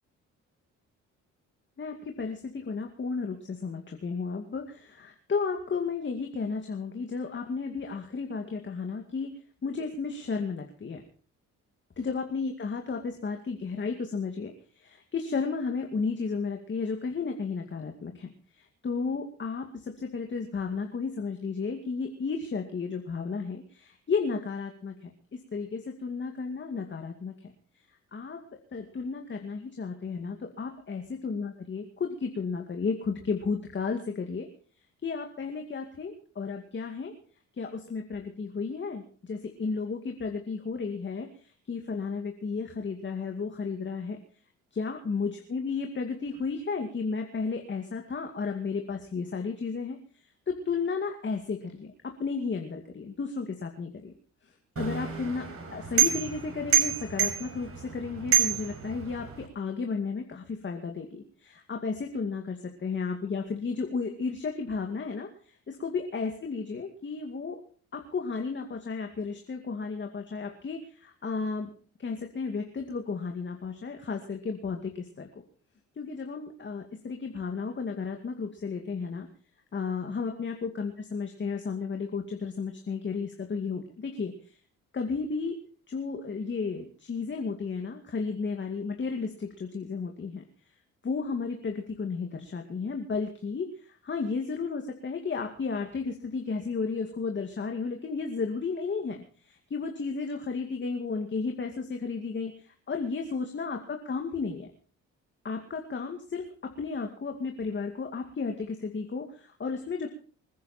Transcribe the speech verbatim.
मैं आपकी परिस्थिति को ना पूर्ण रूप से समझ चुकी हूँ अब। तो आपको मैं यही कहना चाहूँगी, जो आपने अभी आखिरी वाक़या कहा ना कि मुझे इसमें शर्म लगती है। तो जब आपने ये कहा तो आप इस बात की गहराई को समझिए कि शर्म हमें उन्हीं चीज़ों में लगती है जो कहीं न कहीं नकारात्मक हैं। तो आप सबसे पहले तो इस भावना को ही समझ लीजिए कि ये ईर्ष्या की ये जो भावना है, ये नकारात्मक है। इस तरीके से तुलना करना नकारात्मक है। आप त तुलना करना ही चाहते हैं ना, तो आप ऐसे तुलना करिए, खुद की तुलना करिए, खुद के भूतकाल से करिए कि आप पहले क्या थे और अब क्या हैं? क्या उसमें प्रगति हुई है? जैसे इन लोगों की प्रगति हो रही है कि फलाना व्यक्ति ये खरीद रहा है, वो खरीद रहा है। क्या मुझ में भी ये प्रगति हुई है कि मैं पहले ऐसा था और अब मेरे पास ये सारी चीज़ें हैं? तो तुलना ना ऐसे करिए, अपने ही अंदर करिए, दूसरों के साथ नहीं करिए। अगर आप तुलना अ, सही तरीके से करेंगे, सकारात्मक रूप से करेंगे, तो मुझे लगता है ये आपके आगे बढ़ने में काफ़ी फ़ायदा देगी। आप ऐसे तुलना कर सकते हैं आप, या फिर ये जो उ ईर्ष्या की भावना है ना, इसको भी ऐसे लीजिए कि वो आपको हानि ना पहुँचाए, आपके रिश्ते को हानि ना पहुँचाए, आपके अ, कह सकते हैं व्यक्तित्व को हानि ना पहुँचाए, ख़ास करके बौद्धिक स्तर को। क्योंकि जब हम अ, इस तरह की भावनाओं को नकारात्मक रूप से लेते हैं ना, अ, हम अपने आप को कमतर समझते हैं और सामने वाले को उच्चतर समझते हैं कि अरे इसका तो ये हो गया। देखिए, कभी भी जो ये चीज़ें होती हैं ना, खरीदने वाली मटेरियलिस्टिक जो चीज़ें होती हैं, वो हमारी प्रगति को नहीं दर्शाती हैं, बल्कि हाँ, ये ज़रूर हो सकता है कि आपकी आर्थिक स्थिति कैसी हो रही है उसको वो दर्शा रही हो, लेकिन ये ज़रूरी नहीं है कि वो चीज़ें जो खरीदी गई वो उनके ही पैसों से खरीदी गई। और ये सोचना आपका काम भी नहीं है। आपका काम सिर्फ़ अपने आप को, अपने परिवार को, आपकी आर्थिक स्थिति को और उसमें जो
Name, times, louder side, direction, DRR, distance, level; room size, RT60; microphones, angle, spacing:
voice 1, 1.8-9.3 9.6-11.0 12.0-25.1 25.5-27.5 28.1-28.4 28.7-34.5 35.0-37.1 37.6-44.2 44.7-50.0 50.5-54.1 54.4-55.5 55.7-67.6 67.9-71.7 72.0-75.3 76.0-79.3 79.7-84.6 84.9-85.5 85.9-90.4 91.0-99.2 99.4-104.7 105.4-110.1, left 4 dB, 40° left, 4 dB, 2.3 m, -33 dB
sound 1, 54.8-59.5, right 8 dB, 50° right, 6.4 m, -28 dB
26.0 x 10.0 x 4.4 m, 0.44 s
cardioid pair, 90°, 30 cm